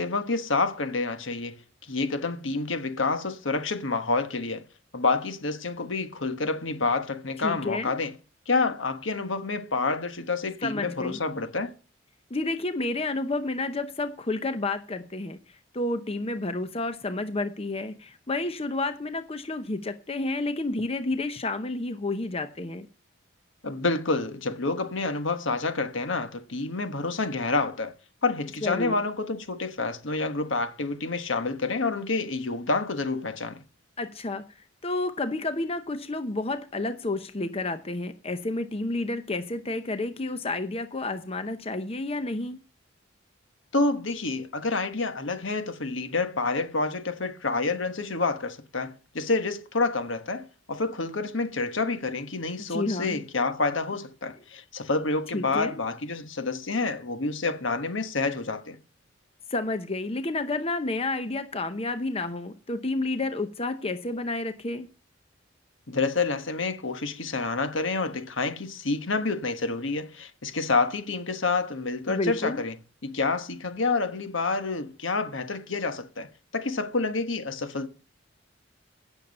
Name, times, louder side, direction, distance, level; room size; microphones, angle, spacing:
voice 1, 0.0-1.6 1.8-4.6 4.9-8.1 8.5-11.7 23.6-27.9 28.2-33.6 43.7-58.8 65.9-72.7 73.0-77.9, left 3 dB, 70° left, 1.4 m, -28 dB
voice 2, 7.4-8.0 10.6-11.2 12.3-22.9 28.6-29.0 34.0-42.6 52.7-53.2 55.3-55.8 59.5-64.9 72.1-72.6, left 2 dB, 30° left, 0.8 m, -30 dB
16.5 x 7.1 x 5.4 m
head